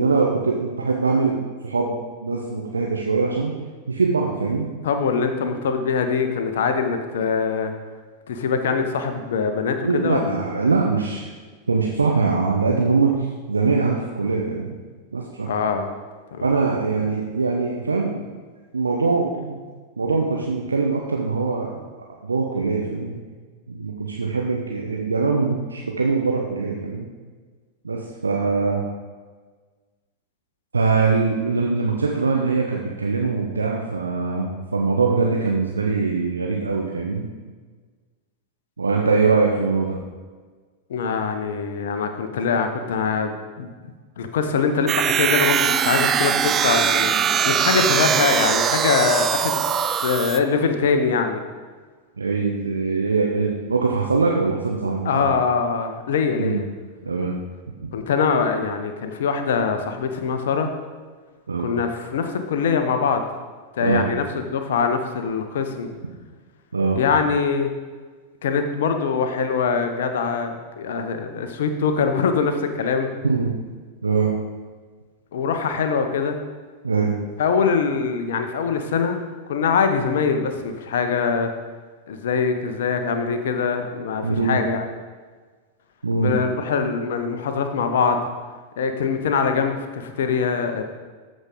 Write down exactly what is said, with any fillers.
انا بجد بحب اعمل صحاب ناس مجتهده شويه عشان نفيد بعض، فاهمني. طب واللي انت مرتبط بيها دي كانت عادي انك ت... تسيبك يعني تصاحب بنات وكده ولا؟ لا لا، مش مش صاحبي على قد ما هم زمايل عندي في الكليه، فاهم، ناس مش اكتر. اه تمام. فانا يعني يعني فاهم الموضوع. الموضوع ما كناش بنتكلم اكتر ان هو جوه الكليه، فاهمني. ما كنتش بنحب الك- يعني انا ما كنتش بكلمه بره الكليه، فاهم. بس ف فلما اكتشفت بقى ان هي كانت بتكلمه وبتاع ف... فالموضوع بجد كان بالنسبه لي غريب قوي، فاهمني. ولا انت ايه رايك في الموضوع ده؟ يعني انا كنت لا كنت أنا القصه اللي انت لسه حكيتها دي انا برضه كنت عايز احكي لك قصه، يعني مش حاجه شبهها، يعني حاجه اخد ليفل تاني يعني. ايه ايه إيه موقف حصل لك ولا حصل لصاحبك مثلا؟ اه ليا ليا. امم تمام. كنت انا يعني كان في واحده صاحبتي اسمها ساره، اه كنا في نفس الكليه مع بعض، تا- اه يعني نفس الدفعه نفس القسم. اه يعني كانت برضو حلوه جدعه، يعني سويت توكر برضو نفس الكلام، اه وروحها حلوه وكده. ايوه في اول ال... يعني في اول السنه كنا عادي زمايل، بس مفيش حاجه، ازيك ازيك عامل ايه كده، ما فيش مم. حاجه. مم. بنروح الم- المحاضرات مع بعض، آه، كلمتين على جنب في الكافيتيريا،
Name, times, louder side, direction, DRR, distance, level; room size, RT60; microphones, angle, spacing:
voice 1, 0.0-1.4 1.6-2.0 2.2-3.5 3.9-4.7 9.8-11.3 11.7-14.7 15.1-15.5 16.4-18.2 18.7-19.6 20.0-21.8 22.2-23.2 23.7-27.0 27.8-28.8 30.7-37.3 38.8-40.0 52.2-55.1 56.4-56.6 57.0-57.4 61.5-61.7 63.8-64.1 66.7-67.0 73.2-73.5 74.0-74.3 76.8-77.1 84.2-84.6 86.0-86.4, right 4 dB, 75° right, 0 dB, 0.8 m, -22 dB
voice 2, 4.8-7.7 8.3-10.4 15.5-15.9 16.3-16.5 40.9-43.7 44.2-47.1 47.4-49.6 50.0-51.4 55.0-56.6 57.9-60.7 61.6-63.2 63.8-65.9 66.9-67.7 68.4-73.1 75.3-76.4 77.4-79.2 79.5-81.5 82.1-84.9 86.1-88.3 88.8-90.8, left 5 dB, 60° left, 7 dB, 0.9 m, -23 dB
sound 1, 44.9-50.4, right 8 dB, 25° right, 0.4 m, -21 dB
13.5 x 5.1 x 3.8 m, 1.4 s
figure-of-eight pair, 90°, 0 cm